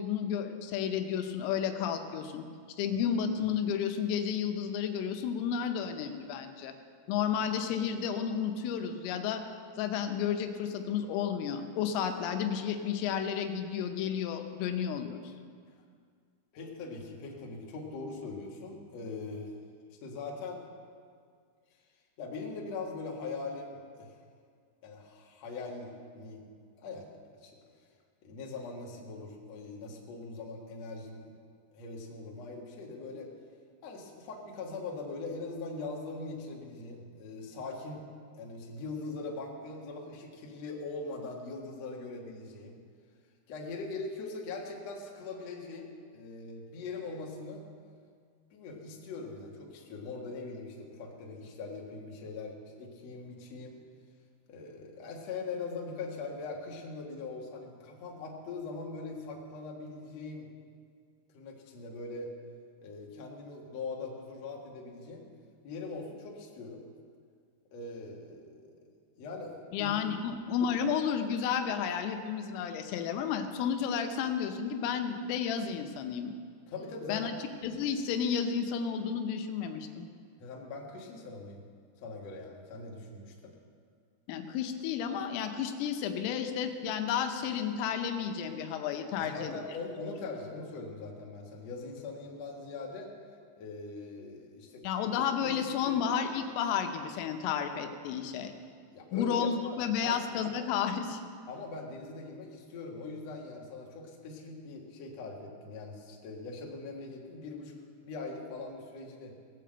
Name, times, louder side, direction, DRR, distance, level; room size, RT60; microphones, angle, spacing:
voice 1, 0.0-2.5 2.8-6.7 7.1-9.4 9.8-15.2 69.7-76.3 77.1-77.3 77.6-80.1 84.3-89.5 94.8-98.5 99.1-101.2, left 7 dB, 85° left, 6 dB, 3.4 m, -32 dB
voice 2, 16.5-19.6 20.0-20.6 22.2-24.2 24.8-26.5 26.8-27.1 27.4-27.5 28.2-31.3 31.7-33.3 33.8-38.0 38.3-42.8 43.5-47.7 48.5-53.8 54.5-60.5 61.3-62.3 62.8-65.3 65.6-66.8 67.7-68.7 69.2-69.9 76.7-77.4 80.4-81.6 82.0-83.5 89.1-93.1 93.6-94.8 95.4-95.6 95.8-96.2 98.9-100.2 101.5-107.7 108.0-109.3, left 3 dB, 60° left, -1 dB, 1.8 m, -41 dB
19.0 x 6.9 x 7.7 m, 2.1 s
omnidirectional pair, 5.7 m